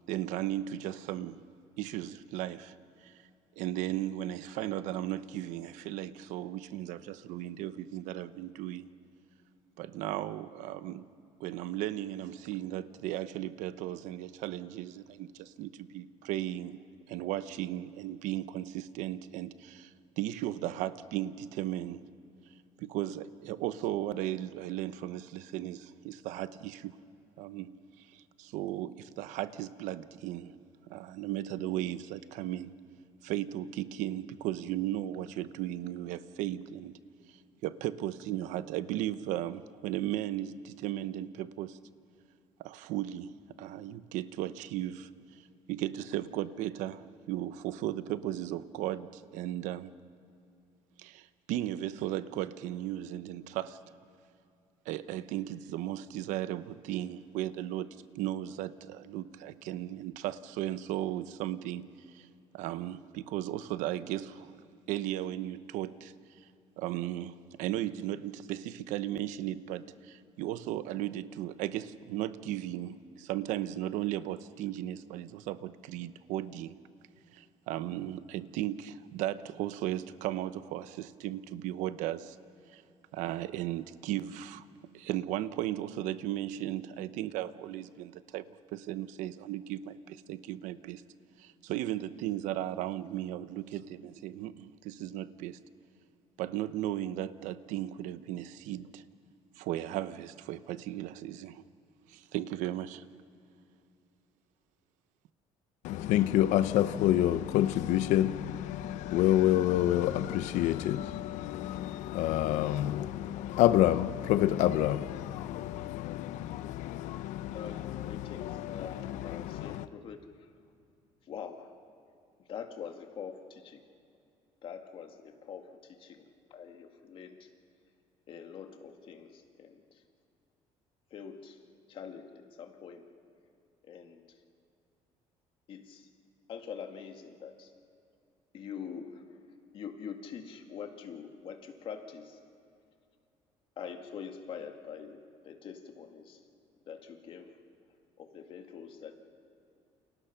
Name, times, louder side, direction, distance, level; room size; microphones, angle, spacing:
voice 1, 0.1-1.4 1.8-2.7 3.0-3.1 3.6-8.9 9.8-11.1 11.4-16.8 17.1-22.0 22.8-27.0 27.4-27.7 28.1-30.6 30.9-32.7 33.2-37.0 37.6-41.8 42.6-45.1 45.7-49.9 51.0-53.8 54.9-57.9 58.1-62.3 62.5-64.6 64.9-66.1 66.8-76.8 77.3-82.4 82.7-82.8 83.1-84.6 84.9-88.4 88.7-91.0 91.4-95.6 96.4-99.0 99.6-101.7 102.1-103.0, right 13 dB, 90° right, 1.0 m, -36 dB
voice 2, 105.8-119.9, left 13 dB, 75° left, 0.9 m, -28 dB
voice 3, 118.0-120.2 121.3-121.7 122.5-123.8 124.6-127.5 128.3-130.0 131.1-131.6 131.9-133.1 133.8-134.3 135.7-136.1 136.5-137.7 138.5-139.2 139.7-142.4 143.8-145.2 145.4-146.4 146.9-147.5 148.2-149.1, left 7 dB, 45° left, 2.0 m, -44 dB
30.0 x 28.5 x 5.9 m
cardioid pair, 165°, 12 cm